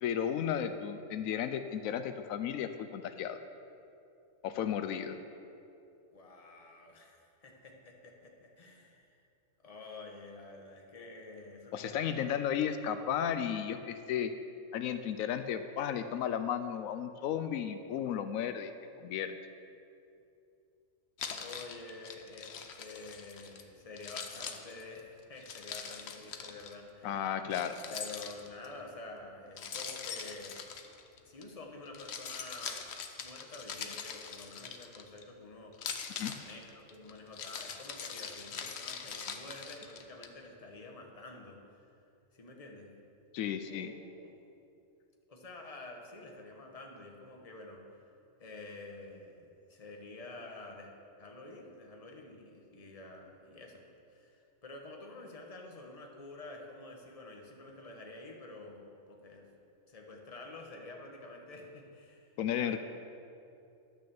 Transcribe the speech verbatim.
pero una de tus integrantes, integrantes de tu familia fue contagiado o fue mordido. Wow. Oye, la verdad es que eso O se están está. intentando ahí escapar y yo que sé, alguien, tu integrante, ¡pah! Le toma la mano a un zombie y ¡pum! Lo muerde y se convierte. Oye, este, sería bastante, sería bastante triste, ¿verdad? Ah, claro. Pero nada, o sea, es como que si un zombie es una persona muerta viviente, por lo menos ese es el concepto que uno Ujú. maneja, ¿no? Que yo manejo acá, es como que mira, si una persona se muerde, prácticamente le estaría matando. ¿Sí me entiendes? Sí, sí. O sea, sí, le estaría matando. Y es como que, bueno, eh, sería dejarlo ir, dejarlo ir y, y, ah, y eso. Pero como tú me mencionaste algo sobre una cura, es como decir, bueno, yo simplemente lo dejaría ir, pero porque secuestrarlo sería prácticamente Poner en eh,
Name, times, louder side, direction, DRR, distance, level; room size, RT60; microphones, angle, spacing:
voice 1, 0.0-3.4 4.4-5.2 11.7-14.3 14.7-19.3 27.0-27.8 36.2-36.3 43.3-43.9 62.4-62.8, left 9 dB, 85° left, 10 dB, 1.0 m, -34 dB
voice 2, 6.1-9.2 9.6-12.2 21.4-27.3 27.9-30.6 31.2-32.9 33.2-41.6 42.3-43.0 43.7-44.4 45.3-48.0 48.4-50.9 51.2-59.5 59.9-62.8, left 2 dB, 30° left, 1 dB, 1.1 m, -49 dB
Keys jangling, 21.2-23.6 24.0-26.7 27.5-28.7 29.6-31.4 31.9-35.2 35.7-40.3, left 6 dB, 60° left, 0.9 m, -42 dB
11.0 x 6.4 x 7.0 m, 2.6 s
omnidirectional pair, 1.4 m